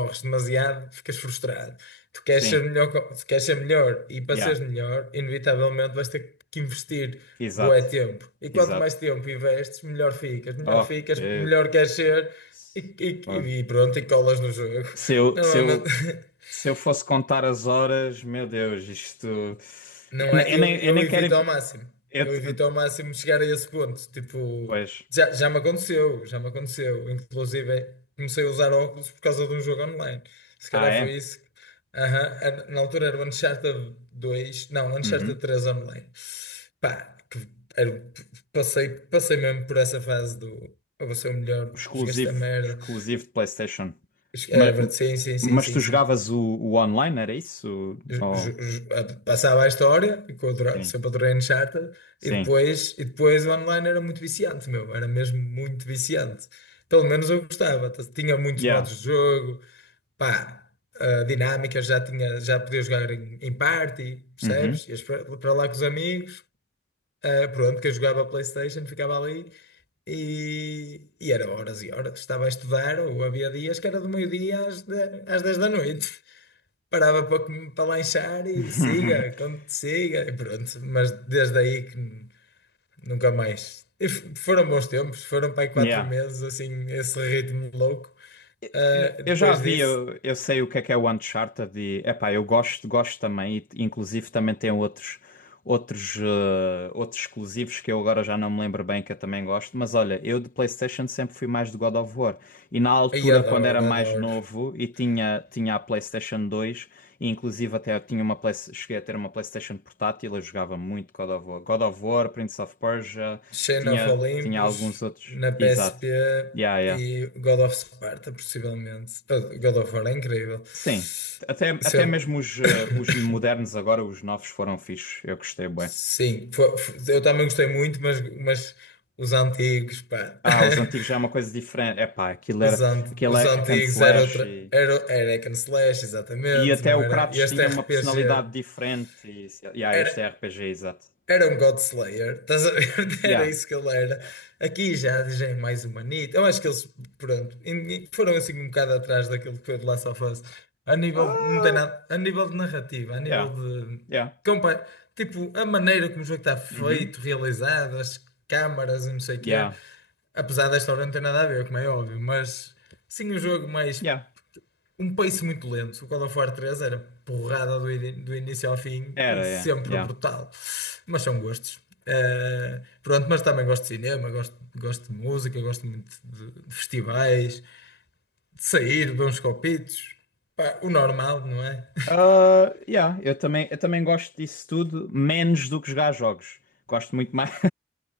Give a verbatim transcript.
corres demasiado, ficas frustrado. Tu queres ser Sim. melhor, co- tu queres ser melhor, e para Yeah. seres melhor, inevitavelmente vais ter que investir bué Exato. tempo. E quanto Exato. mais tempo investes, melhor ficas. Melhor Oh, ficas, é. melhor queres ser, e, e, Oh. e pronto, e colas no jogo. Se eu, se eu, Normalmente, se eu fosse contar as horas, meu Deus, isto. Eu, não ne- é, eu eu, nem, eu eu nem quero. evito ao máximo. Eu, Eu evito ao máximo chegar a esse ponto. Tipo, pois. já, já me aconteceu, já me aconteceu. Inclusive, comecei a usar óculos por causa de um jogo online. Se Ah, calhar foi é? isso. Aham. A- Na altura era o Uncharted dois, não, Uncharted Uhum. três online. Pá, que era- passei, passei mesmo por essa fase do eu vou ser o melhor, joguei esta Exclusivo, merda. exclusivo de PlayStation. É Ma- verdade, sim, sim, sim, Mas sim, tu sim. jogavas o, o online, era isso? Ju- Oh, ju- ju- Passava a história, que eu adorava, sim, sempre adorei Uncharted, e sim. depois, e depois o online era muito viciante, meu, era mesmo muito viciante. Pelo menos eu gostava, t- tinha muitos Yeah. modos de jogo, pá, a dinâmica já tinha, já podia jogar em, em party, Uhum. percebes? Ias para, para lá com os amigos, ah, pronto, que eu jogava PlayStation, ficava ali. E, e era horas e horas. Estava a estudar, ou havia dias que era do meio-dia às, de- às dez da noite. Parava para, com- para lanchar e siga, conte, siga, e pronto. Mas desde aí que n- nunca mais. E f- foram bons tempos, foram para aí quatro Yeah. meses, assim, esse ritmo louco. Ah, Eu já depois vi, disso, eu, eu sei o que é que é o Uncharted e, epá, eu gosto, gosto também, e inclusive também tem outros, outros, eh, outros exclusivos que eu agora já não me lembro bem que eu também gosto, mas olha, eu de PlayStation sempre fui mais de God of War e na aí altura quando era adoro, mais adoro. novo e tinha, tinha a PlayStation dois e inclusive até eu tinha uma Play- cheguei a ter uma PlayStation portátil, eu jogava muito God of War, God of War, Prince of Persia, Chain of tinha, tinha alguns Olympus outros, na exato, P S P yeah, yeah. e God of Sparta, possivelmente. Ah, God of War é incrível. Sim, até, até Seu- mesmo os, eh, os modernos agora, os novos foram fixos. Eu gostei bem. Sim, fo- fo- eu também gostei muito, mas, mas os antigos, pá. Ah, os antigos já é uma coisa diferente. É pá, aquilo Os, era, an- aquilo os é hack and antigos era slash outra. e, Era, era hack and slash, e exatamente, até não o era? Kratos Este tinha uma personalidade R P G diferente. E, yeah, este é era, R P G, exato. era um God Slayer, estás a ver? Era Yeah, isso que ele era. Aqui já, já é mais humanito. Eu acho que eles, pronto, em- foram assim um bocado atrás daquilo que foi de Last of Us. A nível, não tem ah, nada, a nível de narrativa, a nível yeah, de. yeah. compa- Tipo, a maneira como o jogo está Uhum, feito, realizado, as câmaras e não sei o quê. yeah, Apesar da história não ter nada a ver, como é óbvio, mas sim, um jogo mais. yeah. Um pace muito lento. O God of War três era porrada do, ini- do início ao fim e Era, yeah, sempre yeah. brutal. Mas são gostos. Eh, pronto, mas também gosto de cinema, gosto, gosto de música, gosto muito de, de festivais, de sair, beber uns copitos. Pá, o normal, não é? Ah, yeah, eu também, eu também gosto disso tudo, menos do que jogar jogos. Gosto muito mais.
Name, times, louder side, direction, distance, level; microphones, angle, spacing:
voice 1, 0.0-2.0 2.3-7.3 7.6-12.5 12.8-16.7 20.1-21.9 22.2-24.8 25.1-30.3 30.6-31.3 31.6-38.2 38.5-40.7 41.0-43.0 44.3-46.0 48.1-56.5 56.9-59.7 60.2-60.6 60.9-66.4 67.2-69.6 70.1-76.2 76.9-82.3 83.0-88.4 88.7-89.8 103.1-104.4 113.5-114.8 115.3-116.6 116.9-121.3 121.8-122.2 122.6-123.4 125.9-128.9 129.2-131.1 132.6-138.4 139.9-140.2 141.3-154.1 154.4-158.2 158.5-159.7 160.3-162.7 163.1-164.1 165.0-171.8 172.1-177.9 178.6-180.1 180.6-182.1, left 2 dB, 75° left, 5.9 m, -25 dB
voice 2, 7.4-7.7 8.5-8.8 10.7-11.5 13.3-13.4 14.9-15.8 16.5-21.4 22.1-22.5 24.7-25.0 30.7-31.1 35.0-35.4 41.7-42.3 42.6-43.9 44.5-44.9 45.4-48.5 50.7-50.9 52.3-52.5 58.6-58.9 64.4-64.8 78.6-79.2 85.8-86.1 88.6-114.1 114.4-115.9 116.5-117.0 120.7-121.1 121.4-125.9 130.4-132.8 133.2-134.6 136.5-141.0 143.3-143.5 151.2-151.8 153.3-153.5 154.1-154.3 156.8-157.1 159.4-159.7 164.0-164.2 169.2-170.1 182.1-186.6 186.9-187.7, left 3 dB, 50° left, 0.8 m, -25 dB
head